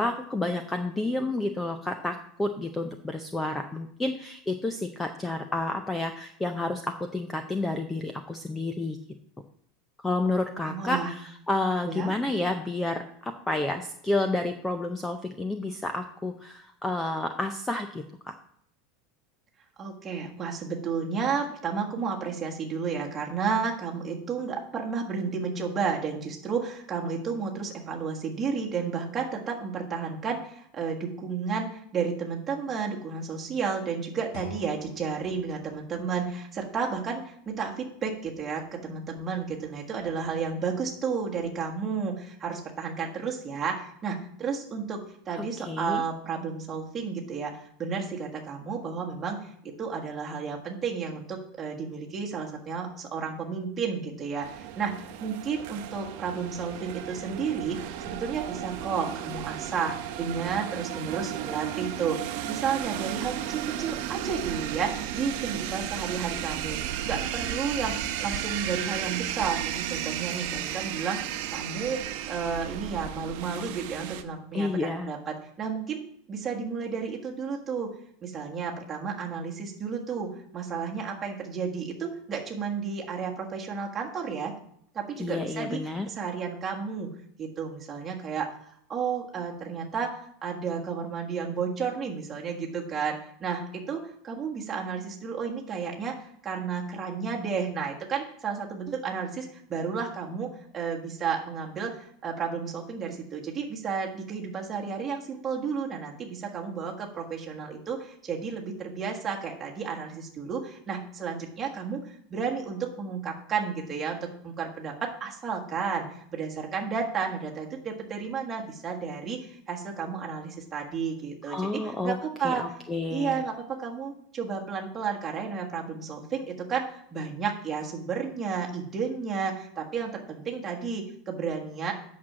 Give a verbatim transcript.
Aku kebanyakan diem gitu loh Kak, takut gitu untuk bersuara. Mungkin itu sih Kak cara apa ya, yang harus aku tingkatin dari diri aku sendiri gitu. Kalau menurut Kakak, Wah, eee, ya? gimana ya biar apa ya, skill dari problem solving ini bisa aku, eee, asah gitu Kak? Oke, wah sebetulnya pertama aku mau apresiasi dulu ya karena kamu itu nggak pernah berhenti mencoba dan justru kamu itu mau terus evaluasi diri dan bahkan tetap mempertahankan eh, dukungan dari teman-teman, dukungan sosial dan juga tadi ya jejaring dengan teman-teman serta bahkan minta feedback gitu ya ke teman-teman gitu. Nah, itu adalah hal yang bagus tuh dari kamu. Harus pertahankan terus ya. Nah, terus untuk tadi Oke. soal problem solving gitu ya. Benar sih kata kamu bahwa memang itu adalah hal yang penting yang untuk, eee, dimiliki salah satunya seorang pemimpin gitu ya. Nah, mungkin untuk problem solving itu sendiri sebetulnya bisa kok kamu asah dengan terus-menerus berlatih tuh. Misalnya dari hal kecil-kecil aja dulu ya di kehidupan sehari-hari kamu. Nggak perlu yang langsung dari hal yang besar. Jadi contohnya nih kamu kan bilang kamu, eee, ini ya malu-malu gitu ya untuk menyampaikan Iya. pendapat. Nah, mungkin bisa dimulai dari itu dulu tuh. Misalnya pertama analisis dulu tuh, masalahnya apa yang terjadi. Itu nggak cuman di area profesional kantor ya, tapi juga Iya bisa iya di benar. keseharian kamu gitu. Misalnya kayak, oh, eee, ternyata ada kamar mandi yang bocor nih misalnya gitu kan. Nah itu kamu bisa analisis dulu, oh ini kayaknya karena kerannya deh. Nah itu kan salah satu bentuk analisis barulah kamu, eee, bisa mengambil, eee, problem solving dari situ. Jadi bisa di kehidupan sehari-hari yang simpel dulu. Nah nanti bisa kamu bawa ke profesional itu jadi lebih terbiasa kayak tadi analisis dulu. Nah selanjutnya kamu berani untuk mengungkapkan gitu ya, untuk mengungkapkan pendapat asalkan berdasarkan data. Nah data itu dapat dari mana? Bisa dari hasil kamu analisis tadi gitu. Oh, Jadi nggak oke apa-apa oke. iya, nggak apa-apa kamu coba pelan-pelan karena yang namanya problem solving itu kan banyak ya sumbernya, idenya, tapi yang terpenting tadi keberanian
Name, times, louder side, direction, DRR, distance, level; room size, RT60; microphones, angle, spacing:
voice 1, 0.0-6.8 7.1-9.0 10.0-18.3 45.3-46.0 74.5-75.2 85.2-86.1 121.5-122.2 122.4-123.4, left 2 dB, 5° left, 7 dB, 0.5 m, -30 dB
voice 2, 10.5-11.1 11.9-12.1 19.8-62.2 62.5-66.8 67.0-72.0 72.3-76.0 76.3-77.9 78.2-84.5 84.9-85.8 86.1-87.1 87.4-88.5 88.9-116.1 116.3-122.6 123.1-131.9, right 5 dB, 15° right, -1 dB, 1.6 m, -32 dB
Guitar, 34.3-37.1, left 4 dB, 70° left, 2.5 m, -46 dB
sound 1, 54.4-74.2, right 11 dB, 50° right, 0.9 m, -34 dB
8.6 x 6.2 x 7.4 m, 0.67 s
supercardioid pair, 180°, 0 cm